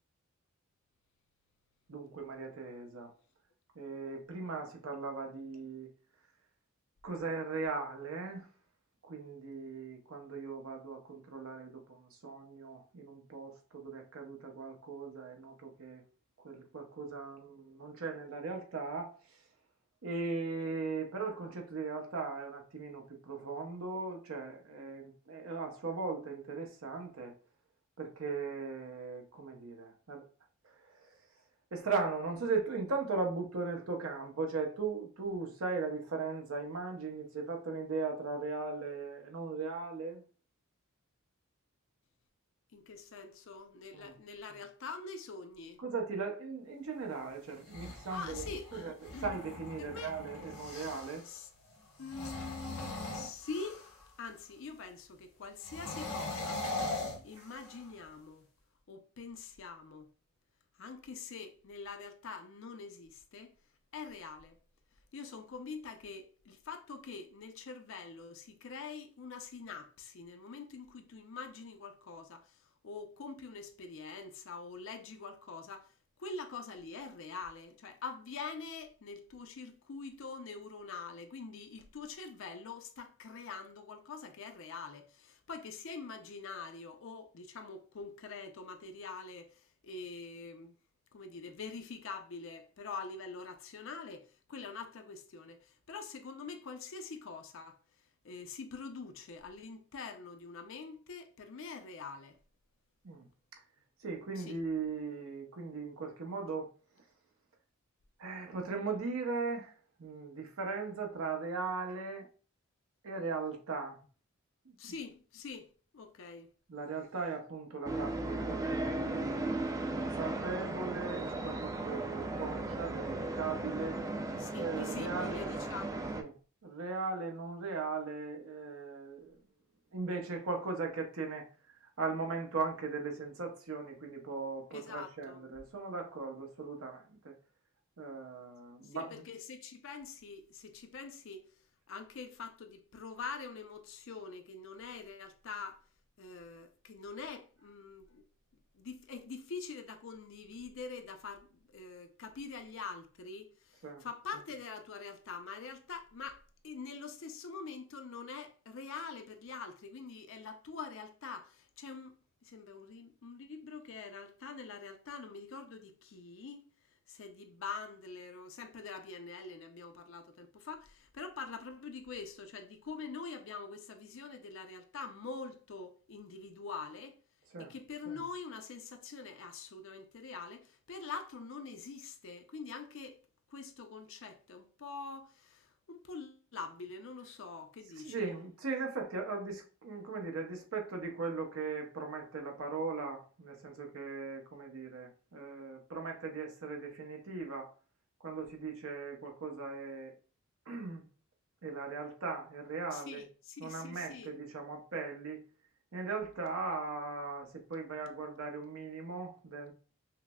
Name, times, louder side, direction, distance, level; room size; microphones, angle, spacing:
voice 1, 1.9-3.1 3.8-5.9 7.0-8.5 9.0-16.0 16.4-19.1 20.0-27.3 28.0-30.3 30.6-31.1 31.7-40.2 43.9-44.1 45.8-48.4 48.7-48.9 49.2-51.2 103.0-103.3 104.0-106.7 108.2-109.7 110.0-112.3 113.0-114.0 114.7-114.9 116.7-119.3 119.9-124.0 124.5-125.6 126.1-126.3 126.6-129.4 129.9-131.5 132.0-137.3 138.0-139.2 153.8-154.0 177.5-177.7 188.0-197.7 198.2-200.1 200.7-201.0 201.6-203.2 203.6-205.4 205.9-209.7, right 4 dB, 80° right, 0.7 m, -38 dB
voice 2, 42.7-45.8 47.8-49.4 49.8-50.1 51.3-51.5 52.0-53.9 54.2-56.6 57.0-58.5 58.9-60.1 60.8-63.5 63.9-64.6 65.1-75.9 76.2-90.7 91.1-97.8 98.2-102.4 104.4-104.5 114.8-116.5 124.4-126.0 134.7-135.4 138.8-141.5 141.9-145.8 146.2-148.2 148.7-162.1 162.4-166.6 167.1-177.2 177.6-183.2 183.5-188.3 202.9-204.3, left 4 dB, 65° left, 0.5 m, -45 dB
sound 1, 47.5-51.2 52.0-54.0 55.6-57.9, left 2 dB, 85° left, 1.1 m, -40 dB
sound 2, 117.8-126.2, right 2 dB, 15° right, 0.3 m, -36 dB
5.6 x 2.1 x 2.3 m
head